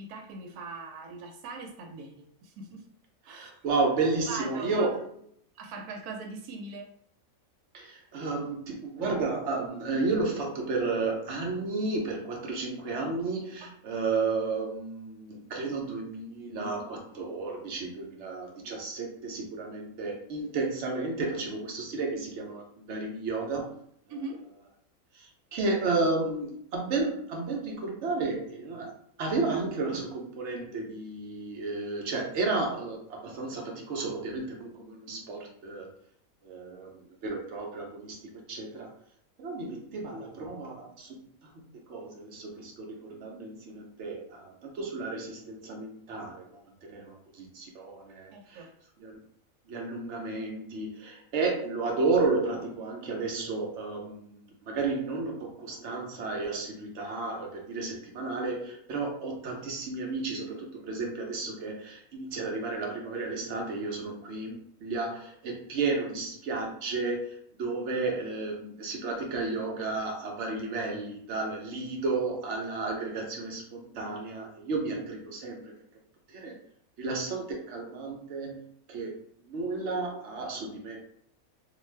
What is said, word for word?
che mi fa rilassare e star bene. Wow, Tu vai bellissimo. poi Io a fare qualcosa di simile? Ehm, ti- guarda, ah, eh, io l'ho fatto per anni, per quattro cinque anni, ehm, credo duemilaquattordici, duemiladiciassette sicuramente intensamente facevo questo stile che si chiama Kundalini Yoga, eh, Mhm. che ehm, a ben, a ben ricordare era- aveva anche una sua componente di... eh, cioè era eh, abbastanza faticoso, ovviamente non come uno sport eh, vero e proprio, agonistico, eccetera, però mi metteva alla prova su tante cose, adesso che sto ricordando insieme a te, ah, tanto sulla resistenza mentale, no? Mantenere una posizione, Certo. sugli all- gli allungamenti, e lo adoro, lo pratico anche adesso, ehm, magari non con costanza e assiduità, per dire settimanale, però ho tantissimi amici, soprattutto per esempio adesso che inizia ad arrivare la primavera e l'estate, io sono qui in Puglia, è pieno di spiagge dove ehm, si pratica yoga a vari livelli, dal lido all'aggregazione spontanea, e io mi aggrego sempre perché è un potere rilassante e calmante che nulla ha su di me.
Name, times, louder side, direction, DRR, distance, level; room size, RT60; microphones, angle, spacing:
voice 1, 0.0-2.9 3.3-3.5 4.3-4.9 5.6-6.9 13.6-13.7 24.1-24.4 48.3-48.7, right 3 dB, 85° right, 4 dB, 1.1 m, -41 dB
voice 2, 3.3-5.1 7.7-23.8 25.1-28.9 29.2-35.9 36.4-38.9 39.4-41.1 41.5-41.6 41.9-48.7 49.0-49.2 49.7-75.7 76.3-76.6 77.0-79.1 79.4-81.0, right 3 dB, 60° right, 0 dB, 0.8 m, -32 dB
2.5 x 2.3 x 3.1 m, 0.64 s
omnidirectional pair, 1.6 m